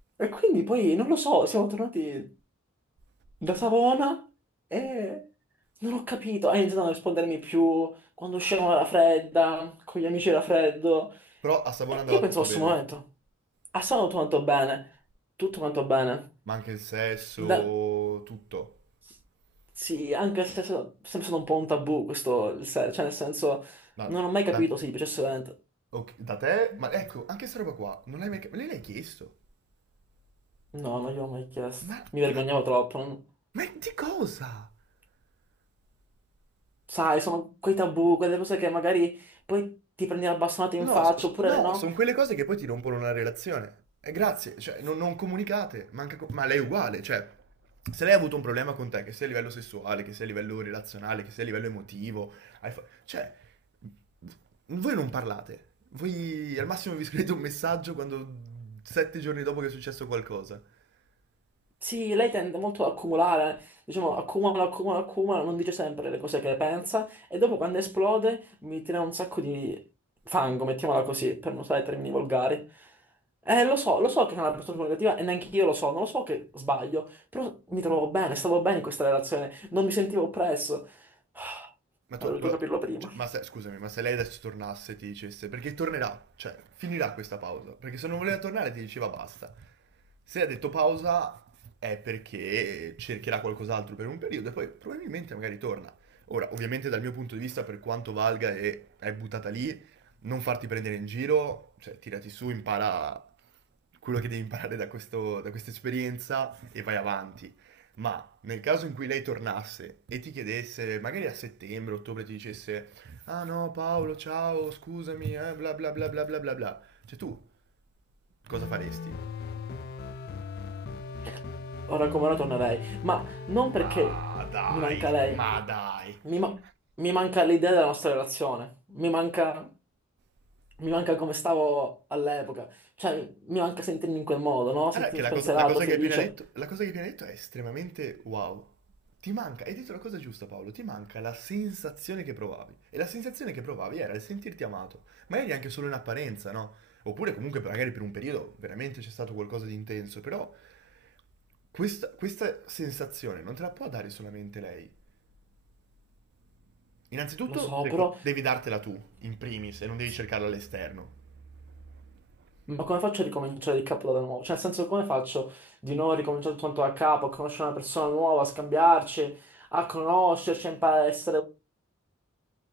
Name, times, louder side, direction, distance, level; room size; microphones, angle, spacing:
voice 1, 0.2-2.3 3.4-4.2 4.7-5.2 5.8-7.9 8.2-11.1 12.1-13.0 13.7-14.9 15.4-16.2 17.4-17.6 19.8-23.8 24.1-25.5 30.7-31.8 32.1-33.2 36.9-39.2 39.5-39.7 40.0-41.8 61.8-69.8 70.3-72.6 73.5-80.8 81.4-81.7 82.2-83.2 121.2-121.4 121.9-124.1 124.7-125.4 126.2-126.6 127.0-129.7 130.8-132.7 133.0-136.2 157.5-158.1 160.1-160.2 162.7-169.4 169.7-171.4, right 1 dB, 10° right, 0.6 m, -27 dB
voice 2, 11.4-12.7 16.5-18.8 24.0-24.2 24.5-24.7 25.9-29.3 31.8-32.4 33.5-34.7 40.8-47.4 47.9-53.5 53.8-53.9 54.2-54.4 54.7-55.6 55.9-60.6 82.1-82.6 83.1-89.7 90.3-91.4 91.8-95.9 96.3-99.9 100.2-103.3 104.0-117.4 118.5-119.1 123.7-126.2 134.9-138.7 139.2-150.8 151.7-154.9 157.1-157.9 158.2-161.1, right 7 dB, 55° right, 0.3 m, -32 dB
sound 1, 118.5-125.6, left 5 dB, 50° left, 0.3 m, -38 dB
2.9 x 2.7 x 4.2 m
head